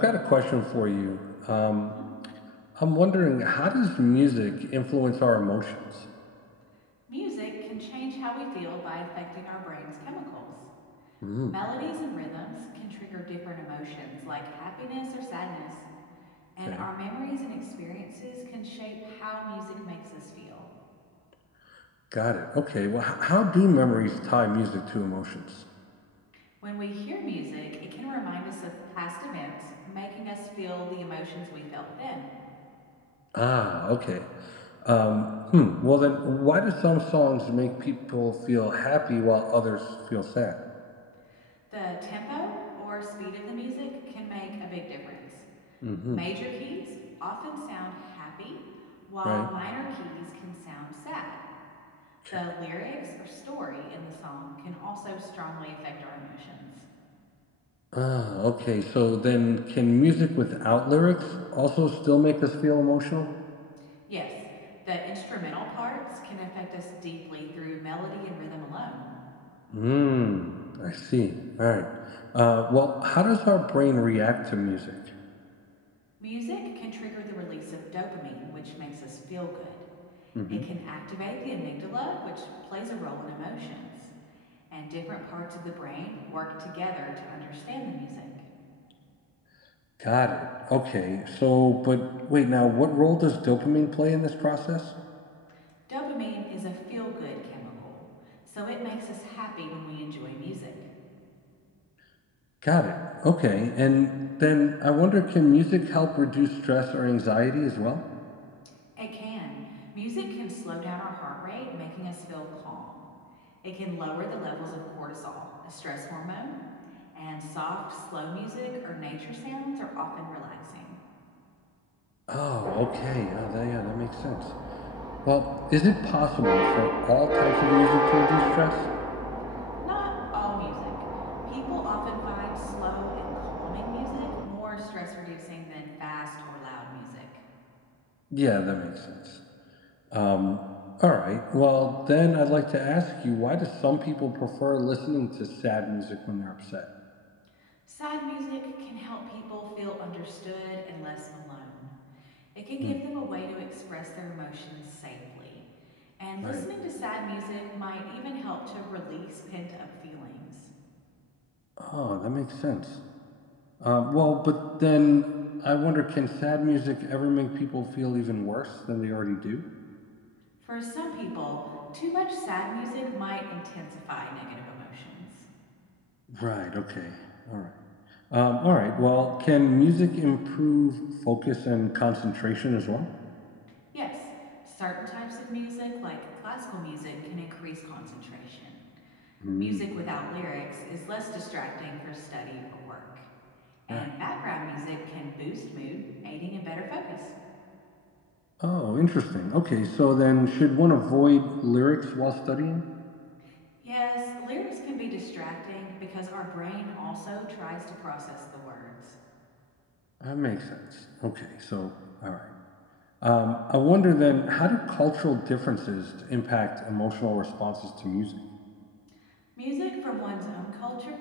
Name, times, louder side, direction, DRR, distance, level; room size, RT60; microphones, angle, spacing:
voice 1, 0.0-1.9 2.7-6.1 11.2-11.5 16.7-16.8 21.7-21.8 22.1-25.6 33.3-40.5 45.8-46.2 49.2-49.5 52.3-52.4 57.9-63.3 69.7-74.9 80.4-80.6 90.0-94.9 102.6-102.9 103.2-104.1 104.4-108.0 122.3-124.8 125.2-125.4 125.7-128.9 138.3-139.4 140.1-140.6 141.0-146.9 152.8-153.0 156.4-156.6 161.8-163.0 163.8-165.3 165.6-169.6 176.3-177.7 178.3-183.1 189.4-189.8 193.9-194.1 198.6-202.8 210.2-211.9 212.2-212.5 213.2-218.3, left 4 dB, 25° left, 7 dB, 0.3 m, -24 dB
voice 2, 7.1-10.5 11.5-15.7 16.6-20.7 26.3-32.2 41.3-45.4 46.1-46.9 47.2-51.4 52.3-56.8 63.8-69.0 76.2-79.8 80.2-83.9 84.7-88.3 95.5-100.7 109.0-113.0 113.4-116.5 116.9-121.0 129.5-137.2 147.6-151.9 152.1-160.7 170.6-175.4 183.9-186.2 186.4-193.3 193.9-197.3 203.4-209.1 219.2-221.1, left 1 dB, 50° left, -3 dB, 3.1 m, -37 dB
sound 1, 122.6-134.4, equal, 10° right, 1.2 m, -30 dB
22.0 x 10.5 x 3.1 m, 2.8 s
wide cardioid pair, 120°, 45 cm